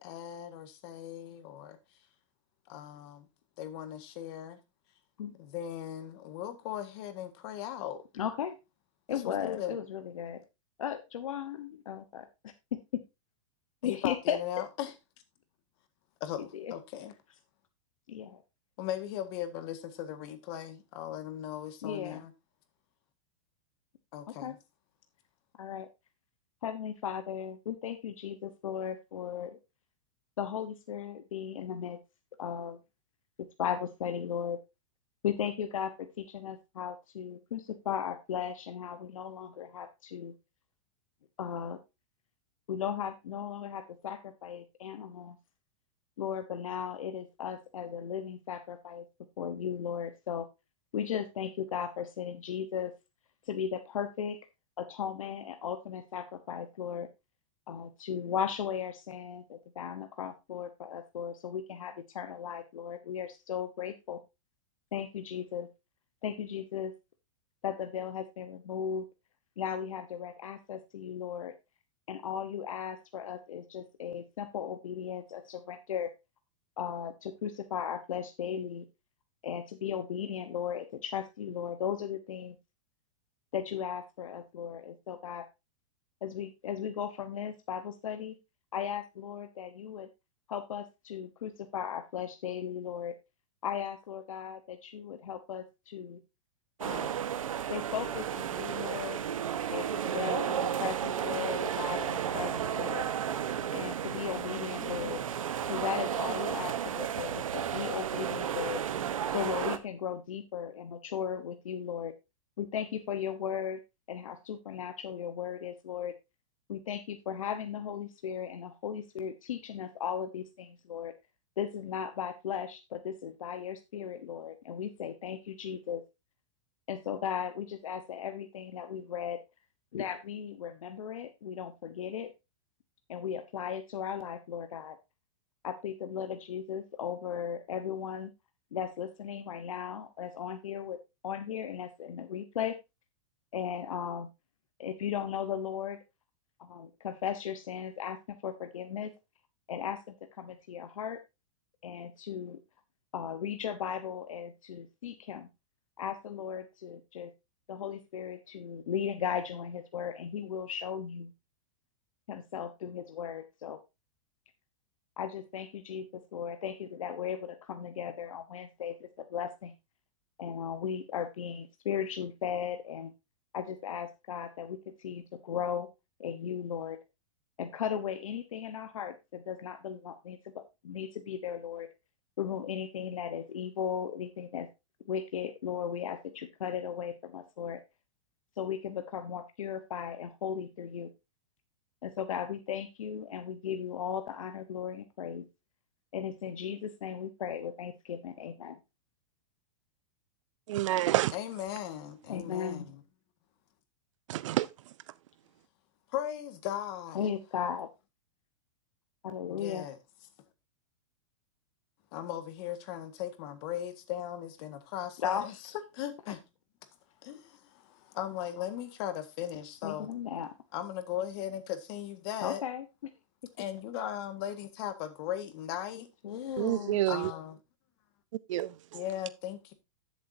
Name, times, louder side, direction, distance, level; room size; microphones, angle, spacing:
voice 1, 0.0-1.8 2.7-3.2 3.6-4.6 5.3-8.0 9.1-9.8 13.8-14.9 16.2-17.1 18.8-22.3 24.1-24.5 201.3-203.0 206.1-207.2 209.5-210.0 212.1-215.5 215.9-216.4 217.2-220.1 220.7-222.6 223.6-226.1 226.3-226.6 227.1-227.6 228.9-229.7, left 11 dB, 50° left, 1.8 m, -38 dB
voice 2, 8.1-8.6 9.1-10.4 10.8-12.8 13.8-14.6 16.4-16.7 18.1-18.4 21.8-22.2 24.4-24.5 25.6-25.9 26.6-29.6 30.4-32.0 32.4-32.8 33.6-34.6 35.2-40.3 41.4-41.8 42.7-45.4 46.2-49.0 49.4-50.5 50.9-52.9 53.5-54.4 54.8-57.1 57.7-64.2 64.9-65.7 66.2-66.9 67.6-69.1 69.6-71.5 72.1-76.1 76.8-78.8 79.4-82.6 83.5-85.5 86.2-88.4 88.7-90.1 90.5-93.1 93.6-96.2 96.8-97.2 97.7-99.2 99.7-103.0 103.7-105.2 105.7-108.8 109.3-112.1 112.6-113.8 114.1-116.1 116.7-121.1 121.6-126.0 126.9-129.4 129.9-132.3 133.1-135.0 135.6-138.3 138.7-141.0 141.2-142.8 143.5-144.3 144.8-146.0 146.6-149.1 149.7-151.2 151.8-152.6 153.1-155.5 156.0-157.3 157.7-161.3 162.3-163.8 165.2-169.8 170.4-173.1 173.5-175.9 176.2-177.0 177.6-181.9 182.4-184.7 185.1-187.8 188.6-191.1 192.0-195.4 196.1-198.8 202.3-202.8 207.1-207.9 209.2-209.8 215.2-215.6 216.3-216.4 219.8-220.5 222.4-222.8 226.2-227.0, left 8 dB, 85° left, 1.0 m, -36 dB
Swimming pool indoor large, 96.8-109.8, right 9 dB, 85° right, 1.1 m, -33 dB
voice 3, 200.7-201.4 204.3-204.7 226.6-227.3 228.5-229.0, right 14 dB, 70° right, 0.4 m, -28 dB
12.5 x 7.3 x 2.7 m
hypercardioid pair, 135°, 17 cm